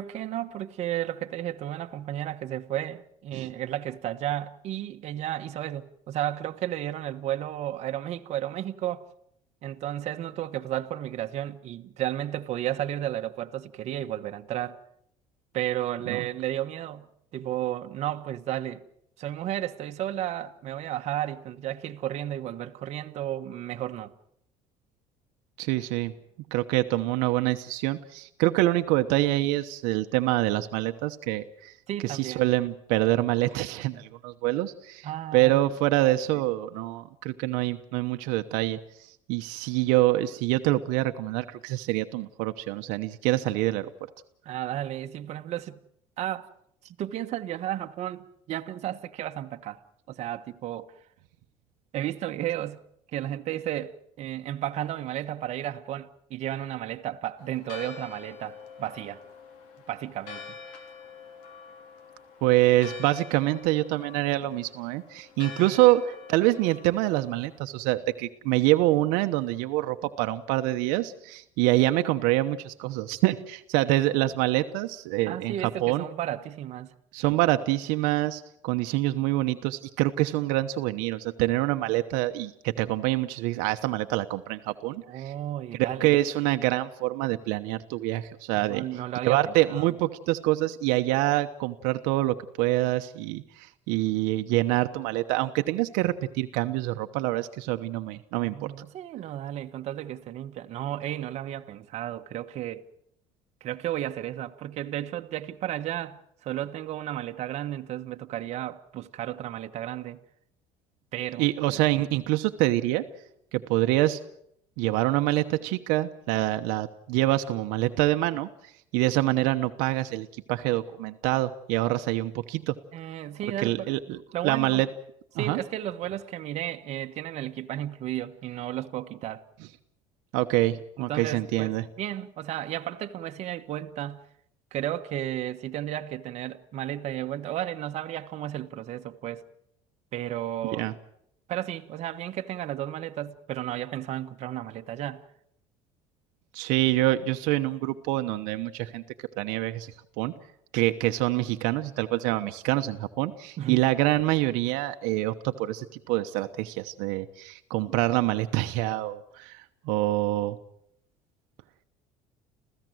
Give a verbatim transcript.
que no, porque lo que te dije, tuve una compañera que se fue, eh, es la que está allá, y ella hizo eso. O sea, creo que le dieron el vuelo Aeroméxico, Aeroméxico, entonces no tuvo que pasar por migración y realmente podía salir del aeropuerto si quería y volver a entrar. Pero le, No. le dio miedo, tipo, no, pues dale, soy mujer, estoy sola, me voy a bajar y tendría que ir corriendo y volver corriendo, mejor no. Sí, sí, creo que tomó una buena decisión. Creo que el único detalle ahí es el tema de las maletas, que, Sí, que sí también. suelen perder maletas en algunos vuelos, Ah, pero fuera de eso, no, creo que no hay, no hay mucho detalle. Y si yo, si yo te lo pudiera recomendar, creo que esa sería tu mejor opción, o sea, ni siquiera salir del aeropuerto. ah, dale, sí, por ejemplo, si, ah, si tú piensas viajar a Japón, ya pensaste que vas a empacar. O sea, tipo, he visto videos que la gente dice, eh, empacando mi maleta para ir a Japón y llevan una maleta pa- dentro de otra maleta vacía, básicamente. Pues básicamente yo también haría lo mismo, ¿eh? Incluso tal vez ni el tema de las maletas, o sea, de que me llevo una en donde llevo ropa para un par de días y allá me compraría muchas cosas. O sea, desde las maletas eh, Ah, sí, en he visto que Japón son baratísimas. son baratísimas, con diseños muy bonitos y creo que es un gran souvenir, o sea, tener una maleta y que te acompañe muchas veces, ah, esta maleta la compré en Japón. Uy, Creo que dale. es una gran forma de planear tu viaje, o sea, No, de no lo había llevarte muy pensado. poquitas cosas y allá comprar todo lo que puedas y, y llenar tu maleta. Aunque tengas que repetir cambios de ropa, la verdad es que eso a mí no me, no me importa. Sí, no, dale, contate que esté limpia. No, ey, no lo había pensado. Creo que, creo que voy a hacer esa, porque de hecho de aquí para allá solo tengo una maleta grande, entonces me tocaría buscar otra maleta grande. Pero, Y, o sea, in- incluso te diría que podrías llevar una maleta chica, la, la llevas como maleta de mano y de esa manera no pagas el equipaje documentado y ahorras ahí un poquito. eh, sí, Porque dale. el- Lo el- lo la maleta... único, sí, es Ajá. que los vuelos que miré eh, tienen el equipaje incluido y no los puedo quitar. Ok, ok, se Entonces, pues entiende. bien, o sea, y aparte como es ida y vuelta, creo que sí tendría que tener maleta y de vuelta. Vale, no sabría cómo es el proceso, pues, pero, Ya. pero sí, o sea, bien que tenga las dos maletas, pero no había pensado en comprar una maleta ya. Sí, yo, yo estoy en un grupo en donde hay mucha gente que planea viajes en Japón, que, que son mexicanos y tal cual se llama Mexicanos en Japón, y la gran mayoría eh, opta por ese tipo de estrategias, de comprar la maleta ya o, o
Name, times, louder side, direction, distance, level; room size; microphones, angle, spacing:
voice 1, 0.0-9.0 9.6-14.8 15.5-18.8 19.2-24.1 31.9-32.5 35.0-35.6 44.4-45.8 46.2-46.5 46.8-49.8 50.1-50.9 51.9-52.8 53.1-59.2 59.9-60.8 75.3-76.9 85.0-86.2 88.5-89.9 98.3-102.8 103.6-110.2 111.1-111.5 122.9-124.8 125.3-129.4 131.0-134.2 134.7-139.4 140.1-140.9 141.5-145.2 153.6-153.9, right 12 dB, 55° right, 1.3 m, -33 dB
voice 2, 25.6-26.1 26.5-31.7 32.0-38.8 39.3-43.9 62.4-76.0 77.1-85.3 85.8-88.8 89.2-98.7 111.4-113.0 113.5-114.2 114.8-118.5 118.9-122.7 123.6-124.2 124.4-124.9 125.3-125.6 130.3-131.8 140.7-140.9 146.5-149.0 149.4-149.9 150.2-150.3 150.7-160.6, right 17 dB, 85° right, 1.0 m, -26 dB
Church bell, 57.4-67.6, left 5 dB, 85° left, 3.4 m, -46 dB
27.5 x 15.5 x 7.9 m
cardioid pair, 120°, 13 cm